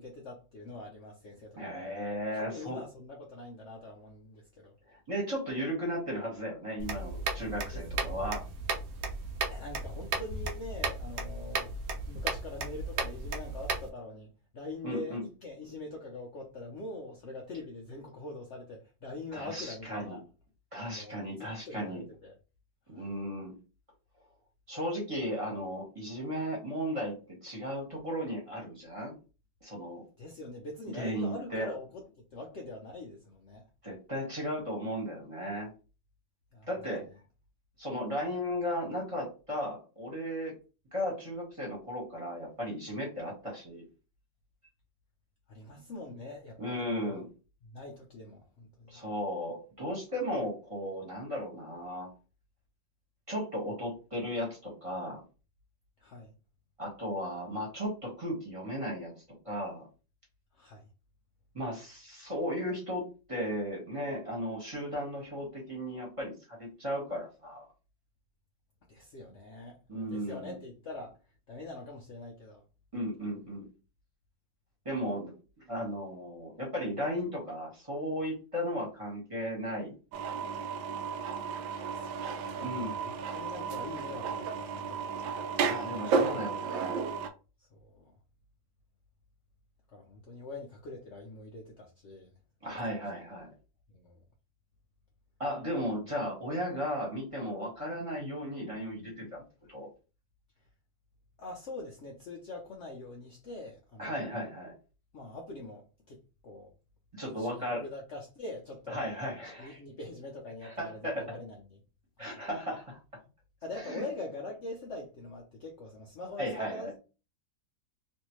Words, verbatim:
受けてたっていうのはあります、先生とか。へー、今はそんなことないんだなとは思うんですけど。ね、ちょっと緩くなってるはずだよね、今の中学生とかは。なんか本当にね、あの昔からメールとかでいじめなんかあっただろうに、ライン で一件いじめとかが起こったら、うんうん、もうそれがテレビで全国報道されて、ライン は悪だみたいな。確かに、確かに。うん。正直、あの、いじめ問題って違うところにあるじゃん。そのですよね、別に ライン があるから起こってってわけではないですもんね。絶対違うと思うんだよね。だって、その ライン がなかった俺が中学生の頃からやっぱりいじめってあったし。ありますもんね、やっぱり。うん。ない時でも。本当にそう、どうしてもこう、なんだろうな、ちょっと劣ってるやつとか、はい。あとは、まあちょっと空気読めないやつとか、はい。まあそういう人ってね、あの集団の標的にやっぱりされちゃうからさ。ですよね。うですよねってん。言ったらダメなのかもしれないけど。うんうんうん。でも、あの、やっぱり ライン とかそういったのは関係ない。うん。親に隠れて ライン も入れてたし。はいはいはい。あ、でもじゃあ親が見てもわからないように ライン を入れてたってこと？あ、そうですね。通知は来ないようにして、あはいはいはい。まあアプリも結構ちょっとわかる。だかして、ちょっとはいはい。にページ目とかにやったから絶対バレないんで。あ、で、やっぱ親がガラケー世代っていうのもあって、結構そのスマホの使い方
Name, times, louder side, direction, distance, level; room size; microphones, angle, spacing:
voice 1, 0.0-1.8 2.3-4.8 7.7-8.3 9.5-11.7 12.1-20.2 20.9-22.3 22.9-23.1 30.2-32.1 32.3-33.7 36.5-36.7 45.5-47.2 47.6-49.0 56.0-56.3 60.5-60.9 68.9-69.8 70.1-71.2 71.5-72.6 81.9-85.5 87.6-88.1 89.9-92.3 92.9-93.0 93.9-94.2 101.4-104.2 105.1-106.7 107.4-109.1 109.6-111.8 112.2-112.3 113.6-117.0, left 2 dB, 80° left, 0.6 m, -44 dB
voice 2, 1.5-2.8 4.9-8.4 14.8-15.2 19.3-20.2 20.7-22.0 22.9-23.5 24.7-29.1 29.6-30.0 30.9-31.7 33.8-35.7 36.7-37.0 37.8-40.5 40.9-43.8 46.6-47.3 48.9-52.1 53.3-55.2 56.8-59.1 59.4-59.9 61.5-67.6 69.9-70.5 72.9-73.6 74.8-75.3 75.6-79.9 82.2-82.3 82.6-82.9 85.6-87.0 92.6-93.5 95.4-99.4 99.7-99.9 104.0-104.7 107.1-107.8 108.9-109.8 110.6-111.2 112.2-113.0 113.8-114.0 116.4-116.9, equal, 20° right, 1.1 m, -35 dB
sound 1, 6.8-13.9, right 3 dB, 65° right, 1.0 m, -35 dB
sound 2, 80.1-87.3, right 5 dB, 85° right, 1.3 m, -33 dB
3.1 x 2.7 x 3.0 m
omnidirectional pair, 2.0 m